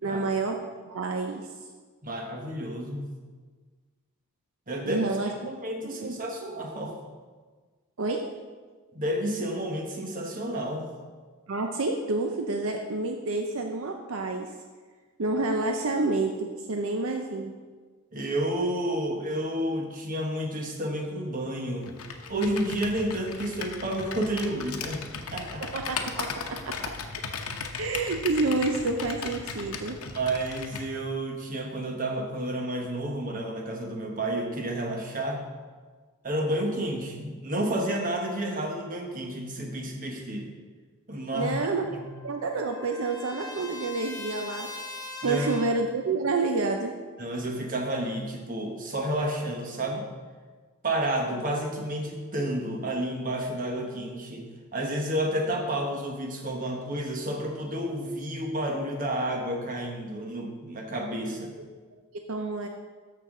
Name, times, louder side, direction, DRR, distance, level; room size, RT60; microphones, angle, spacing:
voice 1, 0.0-0.6 0.9-1.5 4.8-5.3 6.0-6.1 8.0-8.2 11.5-14.5 15.2-17.6 25.6-26.3 26.7-26.8 27.8-30.0 41.3-41.9 42.2-44.7 45.2-46.9 61.6-61.7 62.3-62.7, right 3 dB, 65° right, 3 dB, 0.6 m, -28 dB
voice 2, 2.0-3.1 4.7-5.0 5.5-6.9 8.9-10.9 18.1-21.9 22.3-25.0 25.3-25.6 30.1-35.4 36.2-40.5 41.1-41.6 41.9-42.0 45.2-45.6 47.2-50.0 50.8-61.5, right 1 dB, 35° right, 2 dB, 1.2 m, -30 dB
Computer keyboard, 21.8-30.9, left 5 dB, 75° left, 0.8 m, -37 dB
Trumpet, 41.9-45.9, left 3 dB, 15° left, 0.9 m, -41 dB
13.5 x 5.8 x 3.8 m, 1.5 s
head